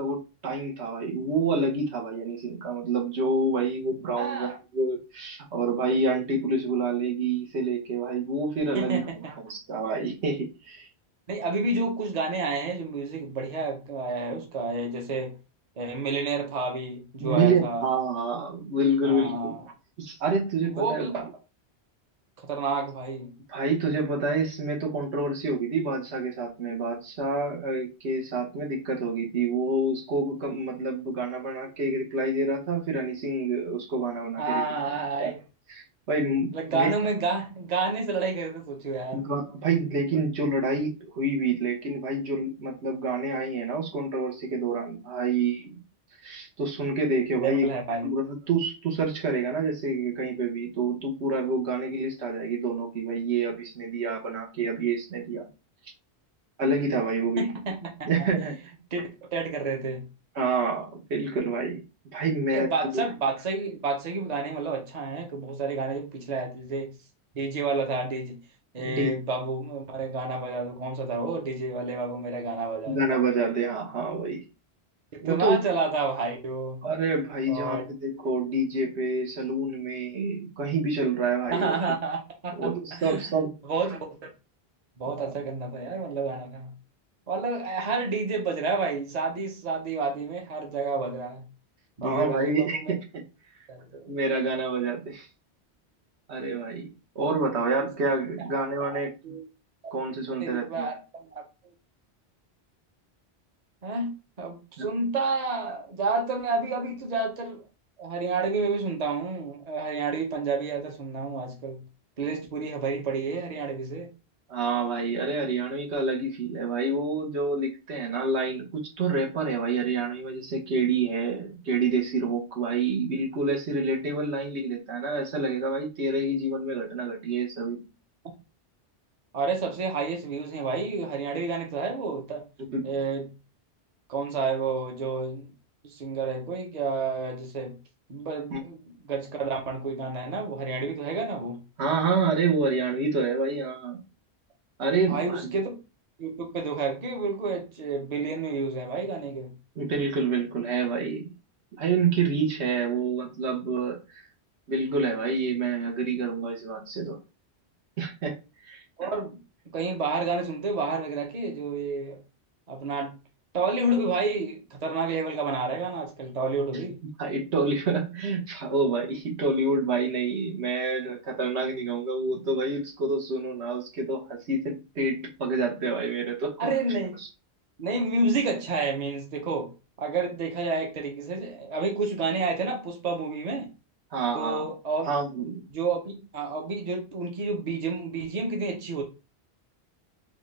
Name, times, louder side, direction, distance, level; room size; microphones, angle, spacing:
voice 1, 0.0-10.9 17.2-19.6 20.0-21.1 23.5-34.6 35.2-35.3 35.7-36.9 39.1-45.8 46.2-47.7 48.0-55.5 56.6-57.5 58.1-58.5 60.3-61.8 62.1-63.0 68.8-69.2 72.9-74.5 75.2-75.6 76.8-81.8 82.5-83.5 85.2-85.3 92.0-93.2 94.1-95.3 96.3-99.1 99.9-100.9 104.8-104.9 114.5-127.8 132.6-132.9 138.5-138.6 141.8-144.0 144.8-145.4 149.8-151.3 151.8-154.2 154.7-157.2 158.0-158.4 158.6-158.8 167.2-176.7 184.1-184.6 185.1-185.7, right 3 dB, 80° right, 1.2 m, -28 dB
voice 2, 4.1-4.6 8.7-9.4 11.3-15.4 15.8-17.8 19.0-19.6 20.7-21.3 22.4-23.3 34.4-35.4 36.5-39.2 47.3-48.1 57.4-58.1 58.9-60.1 62.5-66.9 67.3-68.4 68.7-73.0 75.1-76.8 77.5-77.8 81.5-83.2 83.6-84.2 85.0-86.7 87.3-91.4 92.0-92.9 93.7-94.1 97.8-97.9 98.8-99.5 99.8-99.9 100.4-101.0 101.3-101.4 103.8-107.6 108.0-111.8 112.2-114.1 129.3-132.4 132.8-133.3 134.1-135.5 135.8-137.7 138.1-138.8 139.0-141.6 145.1-145.8 146.2-149.5 159.0-159.4 159.7-162.2 162.7-163.1 163.5-167.0 176.6-177.2 177.8-179.7 180.0-183.7 184.3-185.1 185.7-189.0, right 3 dB, 40° right, 0.8 m, -30 dB
4.2 x 2.4 x 3.2 m
omnidirectional pair, 1.1 m